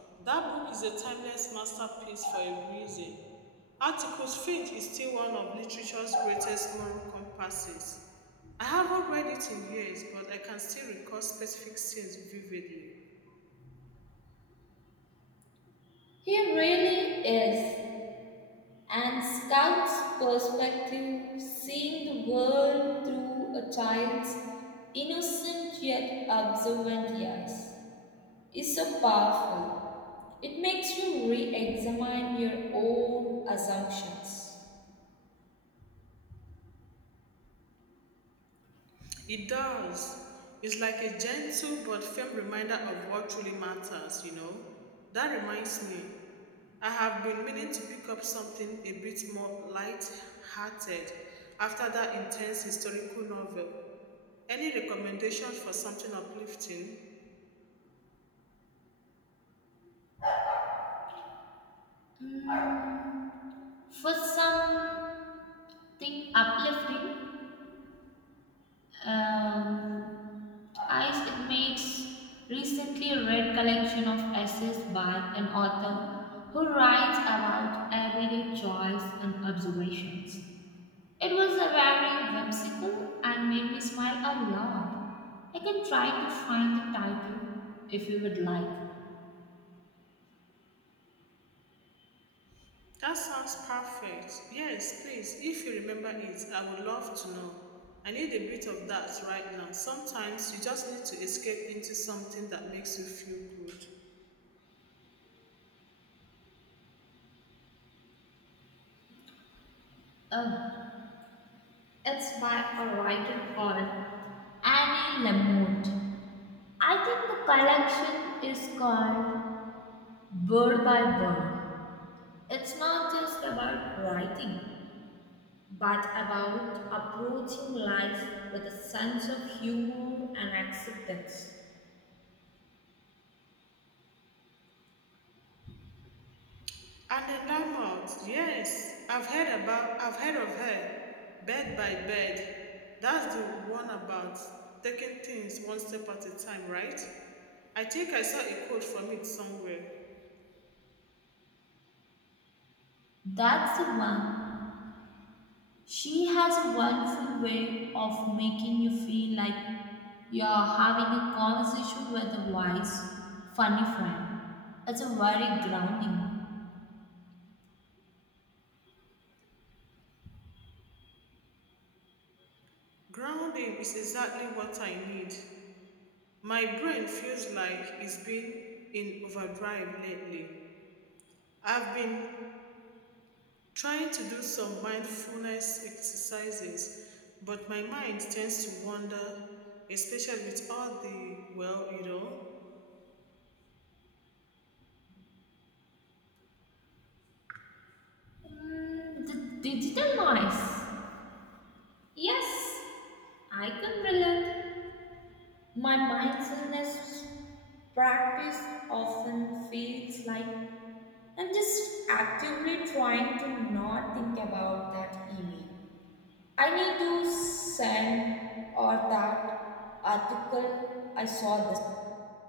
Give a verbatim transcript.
That book is a timeless masterpiece for a reason. Articles Finch is still one of literature's greatest moral compasses. I haven't read it in years, but I can still recall specific scenes vividly. He really is. And Scout's perspective, seeing the world through a child's innocent yet observant eyes, is so powerful. It makes you re examine your own assumptions. It does. It's like a gentle but firm reminder of what truly matters, you know? That reminds me, I have been meaning to pick up something a bit more light-hearted after that intense historical novel. Any recommendations for something uplifting? Mm, for something uplifting, um, I it makes recently read collection of essays by an author who writes about everyday joys and observations. It was a very whimsical and made me smile a lot. I can try to find the title if you would like. That sounds perfect. Yes, please, if you remember it, I would love to know. I need a bit of that right now. Sometimes you just need to escape into something that makes you feel good. Oh, it's by a writer called Annie Lamott. I think the collection is called Bird by Bird. It's not just about writing, but about approaching life with a sense of humor and acceptance. And the Lamont, yes, I've heard about, I've heard of her, bed by bed. That's the one about taking things one step at a time, right? I think I saw a quote from it somewhere. That's the one. She has a wonderful way of making you feel like you're having a conversation with a wise, funny friend. It's a very grounding. Grounding is exactly what I need. My brain feels like it's been in overdrive lately. I've been trying to do some mindfulness exercises, but my mind tends to wander, especially with all the, well, you know. Mm, the digital noise. Yes, I can relate. My mindfulness practice often feels like I'm just actively trying to not think about that email. I need to send or that article I saw this.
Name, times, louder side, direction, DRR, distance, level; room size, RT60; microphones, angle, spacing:
voice 1, 0.2-3.2 3.8-8.0 8.6-12.9 39.0-40.2 40.6-44.7 45.1-46.1 46.8-53.8 54.5-56.9 93.0-97.6 98.0-103.9 136.7-136.8 137.1-142.6 143.0-144.5 144.8-147.1 147.7-149.9 173.1-175.5 176.4-178.7 178.9-180.5 181.6-182.4 183.8-189.4 189.9-192.4 197.5-197.6, right 4 dB, 70° right, 6 dB, 0.7 m, -35 dB
voice 2, 6.1-6.5 8.4-8.5 16.3-17.6 18.9-21.3 21.6-24.3 24.9-27.5 28.5-29.8 30.4-34.5 60.2-61.0 62.2-63.1 63.9-65.0 66.0-67.1 67.6-67.8 68.9-70.1 70.7-72.0 72.5-80.4 81.2-84.9 85.5-87.4 87.9-88.7 110.3-110.6 112.0-114.0 114.6-115.9 116.8-119.3 120.3-121.5 122.5-124.6 125.7-126.7 126.9-128.2 128.5-131.5 153.2-154.4 155.9-159.6 160.3-163.0 163.6-164.3 164.9-166.3 198.4-200.7 202.2-202.6 203.5-204.5 205.7-207.2 208.0-208.6 208.9-210.5 211.4-215.7 216.6-218.2 218.7-219.4 220.0-220.8 221.2-221.8, left 1 dB, 25° left, 1 dB, 0.9 m, -30 dB
7.5 x 7.5 x 8.0 m, 2.4 s
head